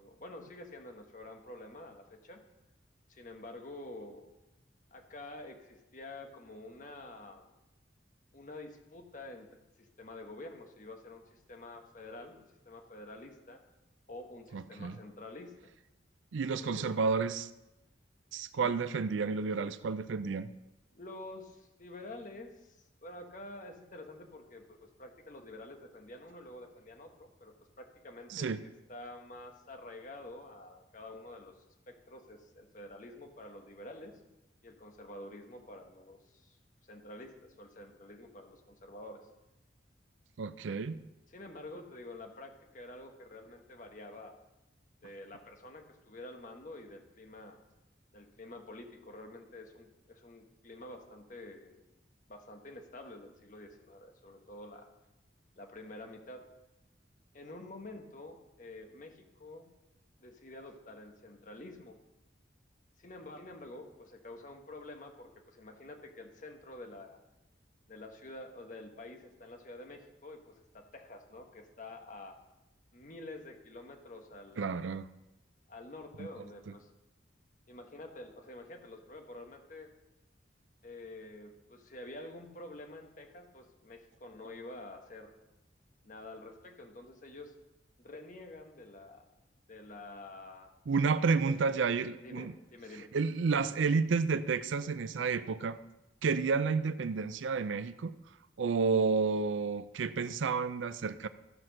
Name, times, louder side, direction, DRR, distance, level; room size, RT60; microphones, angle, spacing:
voice 1, 0.0-2.4 3.1-4.3 4.9-7.5 8.3-9.5 9.8-13.6 14.1-15.7 16.6-16.9 18.5-18.7 20.9-34.1 34.6-36.6 36.9-39.3 41.3-44.4 45.0-47.6 48.1-51.8 52.3-54.9 55.6-56.4 57.3-59.7 60.2-62.0 63.0-67.2 67.9-72.4 72.9-74.8 75.7-76.9 77.7-79.9 80.8-85.3 86.0-87.5 88.0-89.3 89.7-90.7 91.4-91.6 92.2-93.1, left 2 dB, 45° left, 4 dB, 1.3 m, -48 dB
voice 2, 14.5-15.0 16.3-17.5 18.3-20.5 28.3-28.6 40.4-41.0 74.6-75.1 76.2-76.3 90.9-92.5 93.1-95.8 96.2-98.1 98.6-101.3, right 4 dB, 90° right, 13 dB, 0.4 m, -31 dB
13.0 x 6.0 x 6.4 m, 0.96 s
head